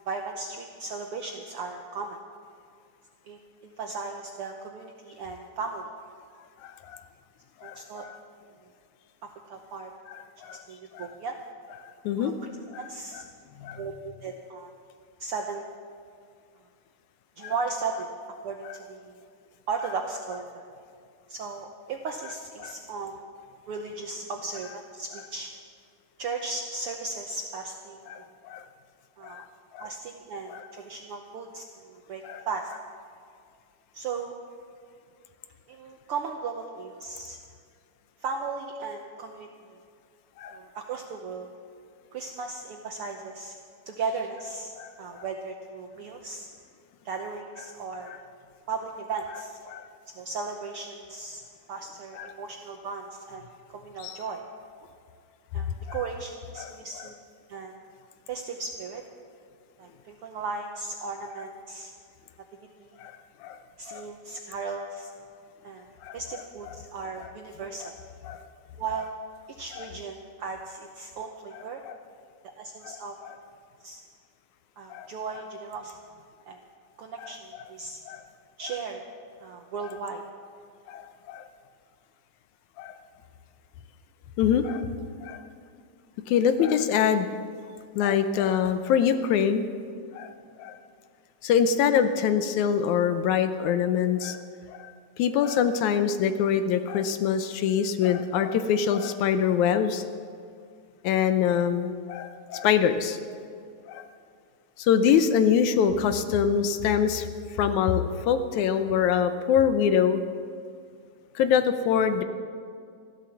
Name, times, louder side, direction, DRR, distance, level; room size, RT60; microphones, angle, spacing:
voice 1, 0.1-2.2 3.2-5.9 7.6-8.0 9.5-9.9 10.7-11.3 12.2-13.2 13.8-14.7 15.2-15.7 17.4-18.1 18.4-19.2 19.7-20.7 21.3-23.3 23.7-25.5 26.2-28.1 29.2-29.4 29.8-32.7 33.9-34.3 35.7-37.4 38.2-39.8 40.5-41.5 42.1-43.5 43.9-46.5 47.0-48.2 48.7-49.6 50.1-51.4 51.7-54.4 55.5-57.1 57.5-57.7 58.3-59.0 59.8-61.9 62.8-63.0 63.8-65.1 65.6-65.9 66.1-67.9 68.8-69.1 69.5-71.8 72.6-73.1 73.8-74.0 74.8-76.0 76.5-76.6 77.0-78.0 78.6-79.0 79.4-80.2, right 4 dB, 75° right, 3 dB, 1.3 m, -36 dB
voice 2, 6.6-7.0 7.6-7.8 10.1-10.6 10.9-11.1 12.1-12.3 12.7-12.8 13.6-13.8 17.4-17.5 22.6-22.7 28.1-28.6 29.2-29.5 29.7-29.9 30.5-30.7 32.2-32.4 40.4-40.6 44.8-45.2 49.7-49.9 52.2-52.3 54.0-54.2 55.9-56.0 56.6-56.7 63.0-63.1 63.4-63.6 63.9-64.1 66.0-66.2 68.2-68.4 71.8-71.9 72.8-73.0 74.9-75.1 77.2-77.3 78.1-78.2 80.9-81.5 82.8-82.9 84.4-84.8 85.2-85.4 86.3-87.3 88.0-89.7 90.1-90.3 90.6-90.8 91.4-94.4 94.7-94.9 95.2-100.0 101.0-103.2 103.9-104.1 104.8-107.3 107.6-110.2 111.4-112.2, left 8 dB, 75° left, 10 dB, 2.0 m, -24 dB
14.5 x 12.5 x 7.1 m, 2.3 s
omnidirectional pair, 3.6 m